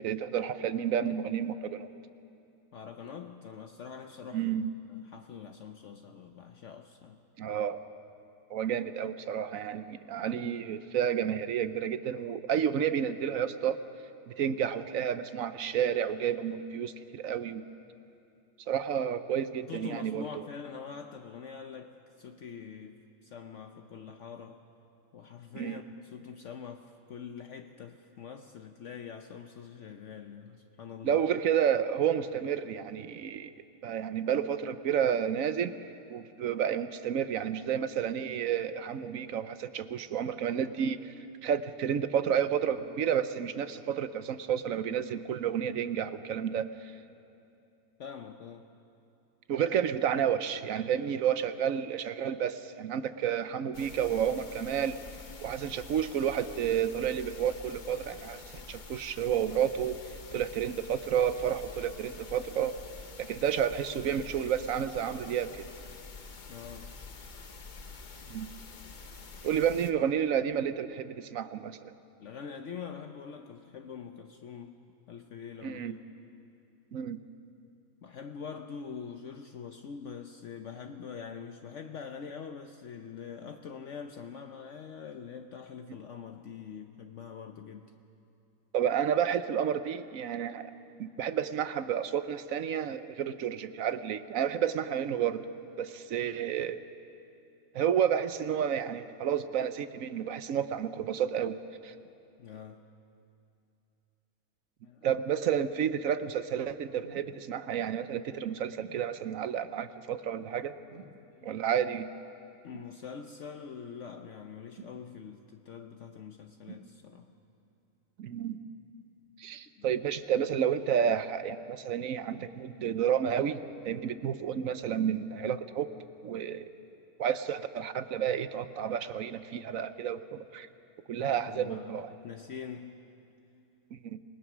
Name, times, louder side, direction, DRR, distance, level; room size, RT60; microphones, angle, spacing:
voice 1, 0.0-1.9 4.3-4.7 7.4-7.8 8.5-13.8 14.3-17.6 18.7-20.4 25.5-25.8 31.0-33.5 33.8-35.8 36.1-41.1 41.4-46.7 49.5-55.0 55.4-60.0 60.3-62.7 63.2-65.6 68.3-68.5 69.4-71.9 75.6-75.9 76.9-77.2 88.7-90.7 91.0-95.4 95.8-96.8 97.7-101.6 101.8-101.9 105.0-110.7 111.4-112.0 118.2-118.6 119.4-123.6 123.8-125.9 126.2-126.7 127.2-130.7 131.1-132.1 133.9-134.2, right 8 dB, 70° right, 12 dB, 1.1 m, -30 dB
voice 2, 2.7-4.5 4.8-7.2 10.2-10.4 19.7-24.6 25.1-31.2 48.0-48.7 66.5-67.0 72.2-74.8 75.1-76.0 78.0-87.9 102.4-102.9 104.8-105.1 110.9-111.5 112.6-117.3 119.7-119.9 131.2-133.1, left 6 dB, 60° left, 6 dB, 1.0 m, -44 dB
sound 1, 53.7-69.9, left 4 dB, 35° left, 1.0 m, -47 dB
sound 2, 107.0-107.4 108.8-109.0 110.9-111.3 112.7-113.0 114.8-115.0 116.7-116.9 118.5-118.7 120.4-120.7 122.4-122.9 124.5-124.8 125.6-125.7, right 6 dB, 45° right, 1.5 m, -50 dB
27.0 x 19.5 x 6.1 m, 2.7 s
omnidirectional pair, 1.5 m